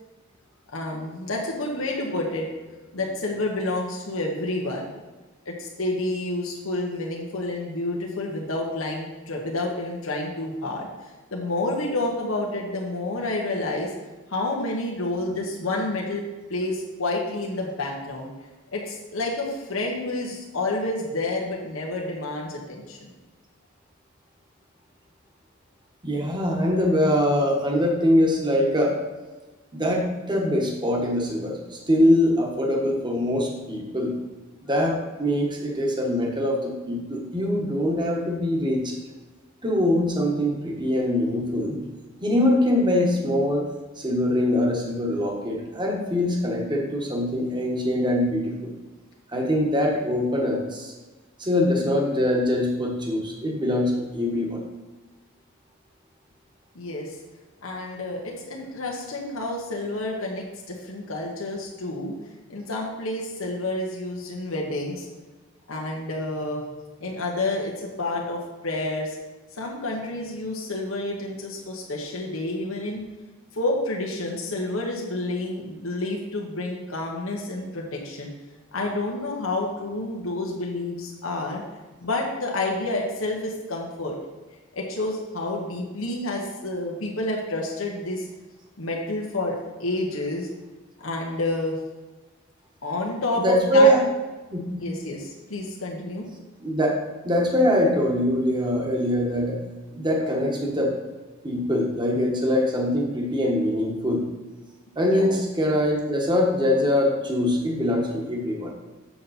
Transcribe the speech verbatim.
Um, that's a good way to put it. That silver belongs to everyone. It's steady, useful, meaningful, and beautiful without lying, tr- without even trying too hard. The more we talk about it, the more I realize how many roles this one metal plays quietly in the background. It's like a friend who is always there but never demands attention. Yeah, and the uh, another thing is like uh, that the best spot in the silver, still affordable for most people. That makes it is a metal of the people. You don't have to be rich to own something pretty and meaningful. Anyone can buy a small silver ring or a silver locket and feels connected to something ancient and beautiful. I think that openness silver does not uh, judge for choose. It belongs to everyone. Yes, and uh, it's interesting how silver connects different cultures too. In some place, silver is used in weddings, and uh, in other, it's a part of prayers. Some countries use silver utensils for special day. Even in folk traditions, silver is believed, believed to bring calmness and protection. I don't know how true those beliefs are, but the idea itself is comfort. It shows how deeply has uh, people have trusted this metal for ages, and uh, on top That's of why that, I, yes, yes, please continue. that that's why I told you earlier, earlier that that connects with the people. Like it's like something pretty and meaningful, and Yeah. it's kind of, it does not judge or choose. It belongs to everyone.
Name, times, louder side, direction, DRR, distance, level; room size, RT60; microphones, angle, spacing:
voice 1, 0.7-4.9 5.4-13.9 14.3-16.2 16.5-18.3 18.7-23.1 56.7-57.2 57.6-62.1 62.5-65.1 65.7-66.6 67.0-69.2 69.5-73.0 73.5-78.3 78.7-81.6 82.0-84.2 84.7-88.3 88.8-90.5 91.0-91.8 92.8-93.9 94.8-96.2 105.0-105.3, left 2 dB, 85° left, -2 dB, 1.3 m, -29 dB
voice 2, 26.0-29.0 29.7-34.1 34.6-39.0 39.6-41.8 42.2-43.7 44.0-48.7 49.3-50.9 51.4-54.6 93.4-94.0 94.5-94.9 96.6-97.0 97.2-99.6 99.9-101.0 101.4-104.2 104.9-108.7, left 1 dB, 20° right, 0 dB, 1.5 m, -23 dB
7.4 x 7.0 x 4.3 m, 1.2 s
head